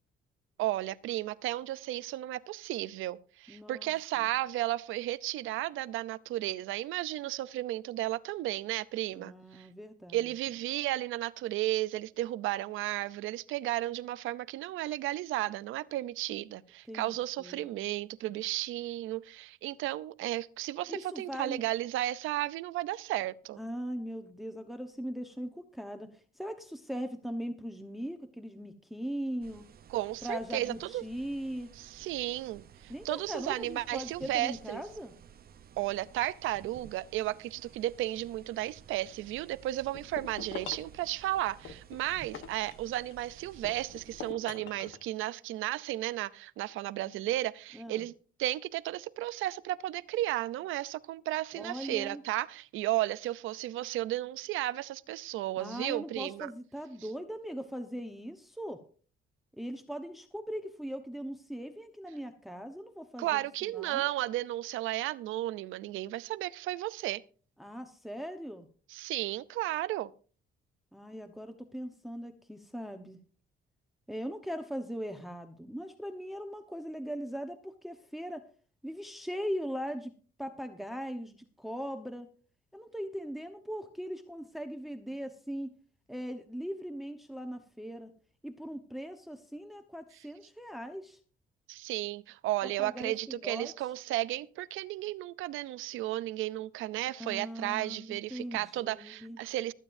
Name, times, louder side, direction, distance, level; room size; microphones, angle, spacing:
voice 1, 0.6-9.7 10.1-23.6 29.9-31.0 31.8-34.8 35.8-48.1 48.4-56.5 63.2-67.2 68.9-70.1 91.7-99.7, right 15 dB, 90° right, 0.6 m, -34 dB
voice 2, 3.5-4.3 9.2-10.3 16.9-17.8 20.9-21.6 23.6-29.7 30.2-31.7 32.9-35.1 47.7-48.1 51.5-52.2 55.6-58.8 59.6-64.1 67.6-68.7 70.9-73.2 74.1-78.4 78.8-80.1 80.4-82.3 82.7-85.7 86.1-88.1 88.4-91.2 92.6-93.7 97.2-99.4, equal, ahead, 1.0 m, -40 dB
sound 1, 29.4-44.3, right 8 dB, 50° right, 0.8 m, -54 dB
sound 2, 39.9-41.0 41.7-43.2 43.6-45.0, left 8 dB, 75° left, 1.2 m, -44 dB
25.0 x 9.1 x 2.7 m
cardioid pair, 90°, 20 cm